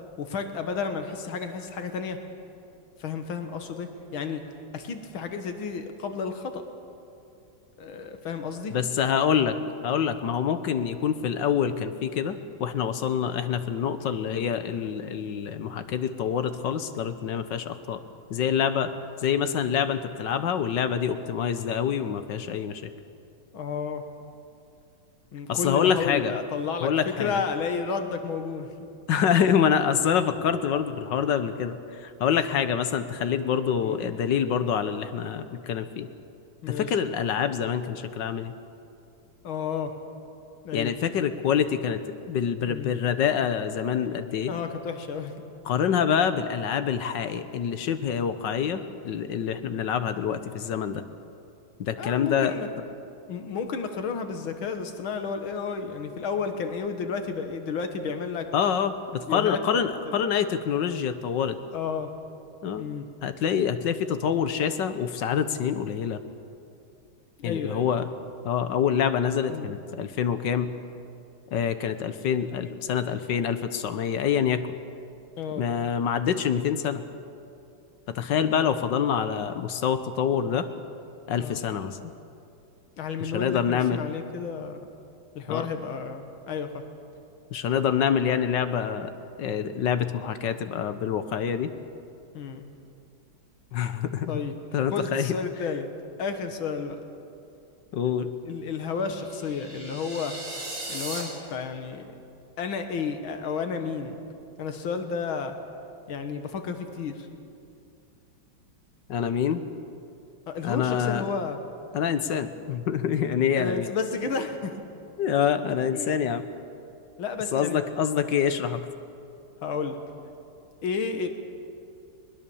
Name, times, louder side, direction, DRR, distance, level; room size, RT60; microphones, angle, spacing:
voice 1, 0.2-2.2 3.0-4.4 4.7-6.6 7.8-8.8 23.5-24.0 25.3-28.7 29.5-29.6 32.6-32.7 33.8-34.0 36.6-36.9 39.4-39.9 40.6-40.9 42.7-42.9 44.1-44.2 44.5-45.3 52.0-52.7 53.3-58.5 59.3-59.6 61.7-62.1 62.8-63.0 67.4-67.8 69.5-69.7 75.4-75.6 78.4-78.6 80.5-80.6 81.4-81.6 83.0-84.8 85.4-86.8 92.3-92.6 94.3-94.5 94.9-95.9 96.2-97.0 98.5-100.4 100.9-102.1 102.6-104.2 104.6-105.6 106.1-107.3 110.5-111.6 113.6-114.7 115.9-116.1 117.2-117.8 119.6-120.0 120.8-121.3, left 5 dB, 85° left, 7 dB, 2.2 m, -32 dB
voice 2, 8.7-9.6 9.8-18.0 18.3-18.9 19.2-22.9 25.5-26.4 26.8-27.4 29.1-36.1 36.7-38.5 40.7-42.0 42.3-44.5 45.6-51.0 51.8-52.5 58.5-61.6 62.6-62.9 63.2-66.2 67.4-68.1 68.4-70.7 71.5-74.6 75.6-77.0 78.1-80.7 81.3-82.0 83.2-84.1 85.5-85.7 87.5-89.1 89.4-91.7 93.7-94.4 94.7-95.3 97.9-98.3 109.1-109.6 110.6-111.3 111.9-113.9 115.2-116.4 117.5-118.9, left 8 dB, 65° left, 10 dB, 1.5 m, -26 dB
sound 1, 99.2-101.2, right 2 dB, 90° right, 6.1 m, -37 dB
21.0 x 21.0 x 7.1 m, 2.6 s
omnidirectional pair, 2.2 m